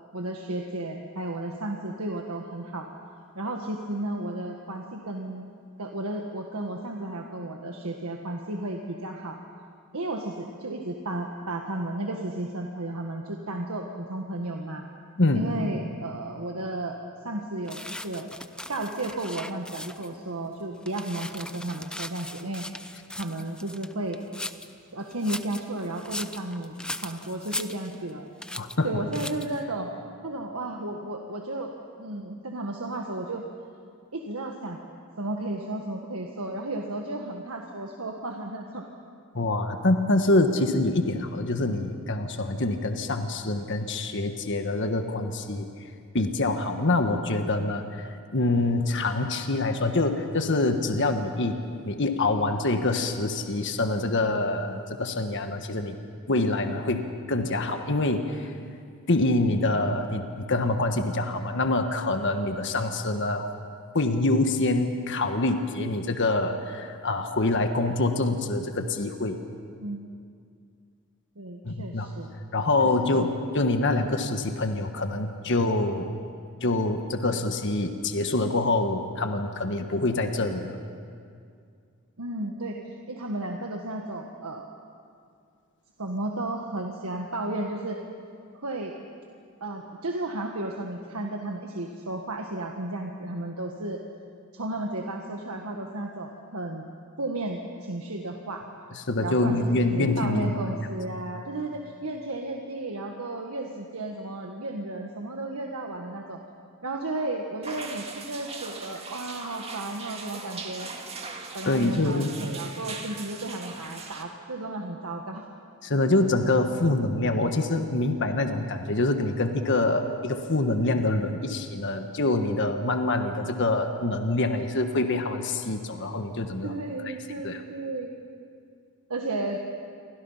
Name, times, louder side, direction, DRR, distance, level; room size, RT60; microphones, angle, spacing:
voice 1, 0.1-2.9 3.3-5.5 5.8-9.4 9.9-14.8 15.3-18.3 18.7-22.7 23.1-24.2 24.9-28.3 28.8-29.9 30.2-31.7 32.0-33.5 34.1-34.8 35.2-38.8 69.8-70.1 71.4-72.3 72.8-73.2 82.2-84.7 86.0-88.0 88.5-88.9 89.6-94.0 94.5-96.9 97.2-98.6 99.2-106.4 106.8-110.9 111.5-115.5 126.6-128.1 129.1-129.6, right 2 dB, 85° right, 2 dB, 1.6 m, -33 dB
sound 1, 17.7-20.2 20.6-24.7 25.1-28.1 28.4-28.8 29.1-29.6, left 1 dB, 5° left, 0.7 m, -39 dB
voice 2, 28.6-29.0 39.3-45.7 46.1-51.6 51.8-56.0 56.3-58.5 59.1-63.5 63.9-69.4 71.6-72.1 72.5-76.2 76.6-80.8 98.9-100.6 111.6-112.3 115.8-126.7 127.4-127.6, left 2 dB, 55° left, 6 dB, 1.4 m, -25 dB
sound 2, 107.6-114.2, right 4 dB, 30° right, 2.0 m, -40 dB
29.0 x 24.5 x 5.8 m, 2.3 s
head